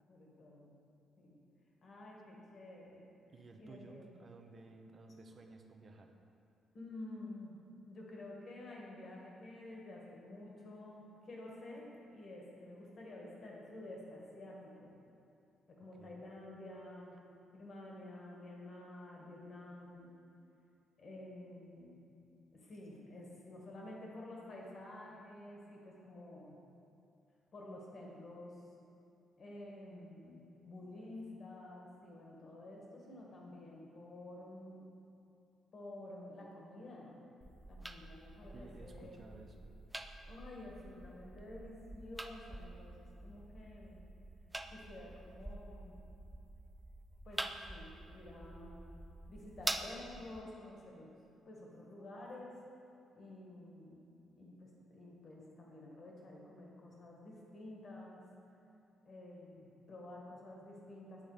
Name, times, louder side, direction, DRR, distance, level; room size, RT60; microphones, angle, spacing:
voice 1, 0.1-0.7 1.2-1.4 1.8-3.0 3.6-4.1 6.7-7.6 7.9-14.9 15.7-17.2 17.5-20.1 21.0-22.0 22.5-26.6 27.5-28.6 29.4-34.8 35.7-37.2 37.7-39.2 40.2-44.0 44.7-46.0 47.2-48.8 49.3-51.1 51.4-52.5 53.1-54.0 54.4-58.2 59.0-61.2, left 1 dB, 50° left, -2 dB, 1.7 m, -50 dB
voice 2, 3.3-6.2 16.0-16.2 38.5-39.7, right 3 dB, 40° right, 4 dB, 0.7 m, -55 dB
sound 1, 37.4-50.4, right 1 dB, 10° right, 0.4 m, -46 dB
8.8 x 3.9 x 5.0 m, 2.7 s
cardioid pair, 90°, 0 cm